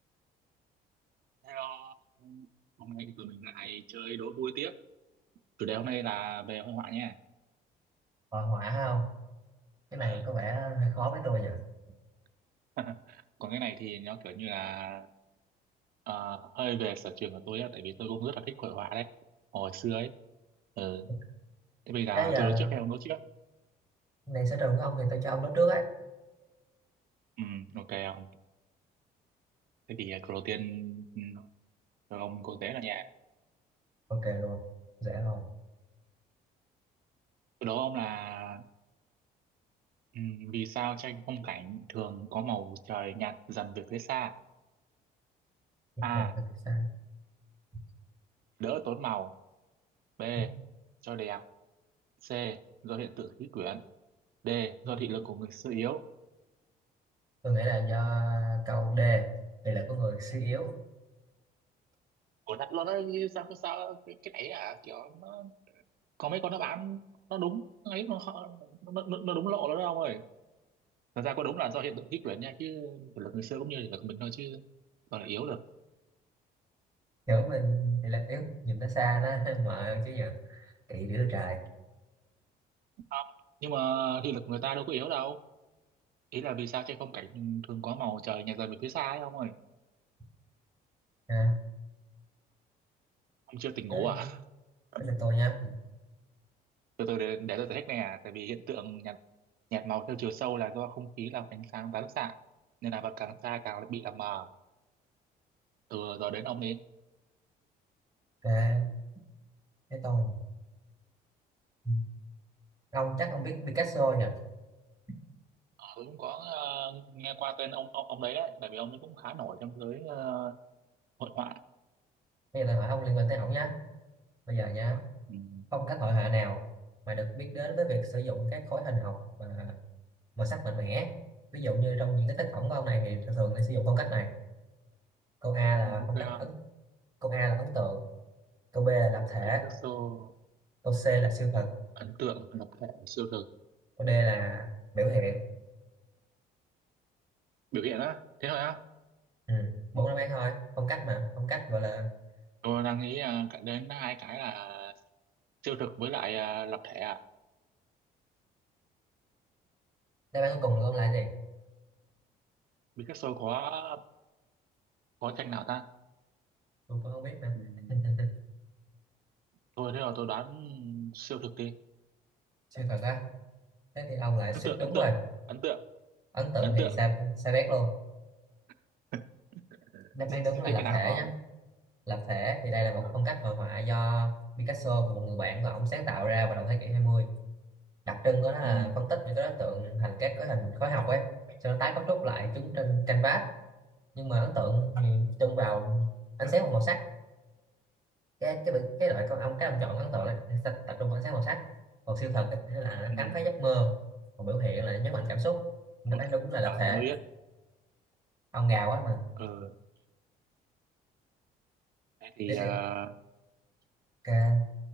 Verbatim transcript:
Hello, hôm nay tụi mình lại chơi đố vui tiếp. Chủ đề hôm nay là về hội họa nha. Hội họa không? Cái này có vẻ hơi khó với tôi nhỉ. Còn cái này thì nó kiểu như là ờ, hơi về sở trường của tôi á, tại vì tôi cũng rất là thích hội họa đấy. Hồi xưa ấy. Ừ. Thế bây Cái giờ tôi đố trước giờ hay ông đố trước? này sở trường của ông thì tôi cho ông nói trước ấy. Ừ, ok ông. Thế thì câu đầu tiên ừ, cho ông câu tế là nha. Ok luôn, dễ thôi. Tôi đố ông là ừ, vì sao tranh phong cảnh thường có màu trời nhạt dần về phía xa? Dần về A. phía xa. Đỡ tốn màu. B. Cho đẹp. C. Do hiện tượng khí quyển. D. Do thị lực của người suy yếu. Tôi nghĩ là do câu D, vì là có người suy yếu. Ủa thật luôn đấy, sao sao cái, cái này à, kiểu nó có mấy con đáp án nó đúng ấy, nó nó, nó, nó đúng lộ đó đâu ơi. Thật ra có đúng là do hiện tượng khí quyển nha, chứ thể lực người xưa cũng như là của mình thôi, chứ còn là yếu được. Hiểu mình thì là yếu, nhìn nó xa nó mờ hơn chứ giờ. Kỳ đứa trời. Không, nhưng mà thị lực người ta đâu có yếu đâu. Ý là vì sao trên phong cảnh thường có màu trời nhạt dần về phía xa ấy ông ơi. Ha. Ông chưa tỉnh ngủ à? Thế, thế là tôi nhá. Từ từ để, để tôi giải thích này à, tại vì hiện tượng nhạt nhạt màu theo chiều sâu là do không khí làm ánh sáng tán xạ, nên là vật càng xa càng bị làm mờ. Ừ, rồi đến ông đi. À, thế tôi. Ừ. Ông chắc ông biết Picasso nhỉ? Tôi cũng có ờ, nghe qua tên ông ông, ông đấy đấy, tại vì ông ấy cũng khá nổi trong giới ờ, hội họa. Bây giờ tôi hỏi ông liên quan tới ổng nhá. Bây giờ nhá, Ừ. phong cách hội họa nào mà được biết đến với việc sử dụng các khối hình học và màu sắc mạnh mẽ? Ví dụ như trong những cái tác phẩm của ông này thì thường thường sẽ sử dụng phong cách này. Câu A là Ok phong cách ấn không? câu A là ấn tượng, câu B là lập thể, Picasso câu C là siêu thực, ấn tượng lập thể siêu thực. câu D là biểu hiện. Biểu hiện á, thế thôi á? Ừ. Bốn đáp án thôi, phong cách mà phong cách gọi là. Tôi đang nghĩ ờ, cả- đến hai cái là siêu thực với lại ờ, lập thể à. Đáp án cuối cùng của ông là gì? Picasso có có tranh nào ta? Tôi cũng không biết nữa. Ừ. Thôi thế là tôi đoán siêu thực đi. Siêu thực á? Thế thì ông lại ấn suýt tượng ấn đúng rồi. tượng ấn tượng Ấn tượng ấn thì tượng sao sao biết luôn. Đáp án đúng là Thế cái lập nào thể nhé. có? Lập thể thì đây là một phong cách hội họa do Picasso và một người bạn của ông sáng tạo ra vào đầu thế kỷ hai mươi. Đặc trưng của nó Ừ. là phân tích những cái đối tượng thành các cái hình khối học ấy, cho nó tái cấu trúc lại chúng trên canvas. Nhưng mà ấn tượng thì trưng vào ánh sáng và màu sắc. Cái cái cái loại con ông cái ông chọn ấn tượng là sẽ tập trung vào ánh sáng màu sắc, còn siêu thực ấy, hay là nó Ừ. khám phá giấc mơ, còn biểu hiện là nhấn mạnh cảm xúc. Đáp án đúng là lập Ờ, tôi thể. biết. Ông gào quá mà. Ừ. Thế thì Tiếp đi. ờ, Ok.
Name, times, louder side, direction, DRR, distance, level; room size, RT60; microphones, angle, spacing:
voice 1, 1.4-1.9 2.2-2.5 2.8-4.7 5.6-7.1 10.0-10.2 12.8-15.1 16.1-19.1 19.5-20.1 20.8-21.1 21.9-23.2 27.4-28.3 29.9-31.4 32.1-33.1 37.6-38.6 40.1-44.3 46.0-46.3 48.6-49.3 50.2-50.5 51.0-51.4 52.2-52.6 52.8-53.8 54.4-56.0 62.5-65.5 66.2-67.0 67.3-70.2 71.2-74.6 75.1-75.6 83.1-83.2 83.6-85.4 86.3-89.5 93.5-94.4 94.9-95.0 97.0-99.2 99.7-102.4 102.8-104.5 105.9-106.8 115.8-120.5 121.2-121.6 125.3-125.7 135.9-136.5 139.6-140.3 142.0-143.4 147.7-148.8 152.6-154.9 155.6-157.2 163.0-164.0 165.2-165.9 167.5-168.0 169.8-171.7 174.5-175.1 175.5-175.8 176.6-176.9 179.1-179.2 179.5-179.6 179.9-181.3 183.0-183.2 188.6-189.0 203.1-203.5 206.1-206.2 206.6-207.2 209.4-209.7 212.2-213.1, right 11 dB, 60° right, 10 dB, 0.4 m, -36 dB
voice 2, 8.3-9.1 9.9-11.6 22.1-22.7 24.3-25.8 34.1-34.6 35.0-35.5 46.1-46.3 46.6-46.9 54.9-55.0 57.4-59.3 59.6-60.7 77.3-81.6 91.3-91.6 93.9-94.2 95.0-95.7 108.4-108.9 109.9-110.3 111.8-112.0 112.9-114.3 122.5-123.7 124.5-125.0 125.7-126.6 127.1-129.8 130.4-131.1 131.5-134.3 135.4-136.5 137.2-138.0 138.7-139.7 140.8-141.7 144.0-144.7 144.9-145.4 149.5-152.1 160.3-161.3 166.9-167.6 167.9-168.3 172.7-173.3 173.9-175.1 176.3-177.9 180.1-181.3 182.1-187.3 188.1-191.2 191.6-193.4 194.1-196.1 196.4-197.0 198.4-201.6 202.1-204.0 204.4-205.6 206.0-207.0 208.5-209.2 212.5-212.7 214.2-214.7, right 2 dB, 20° right, 0 dB, 1.7 m, -29 dB
14.0 x 5.9 x 2.3 m, 1.1 s
cardioid pair, 110°, 17 cm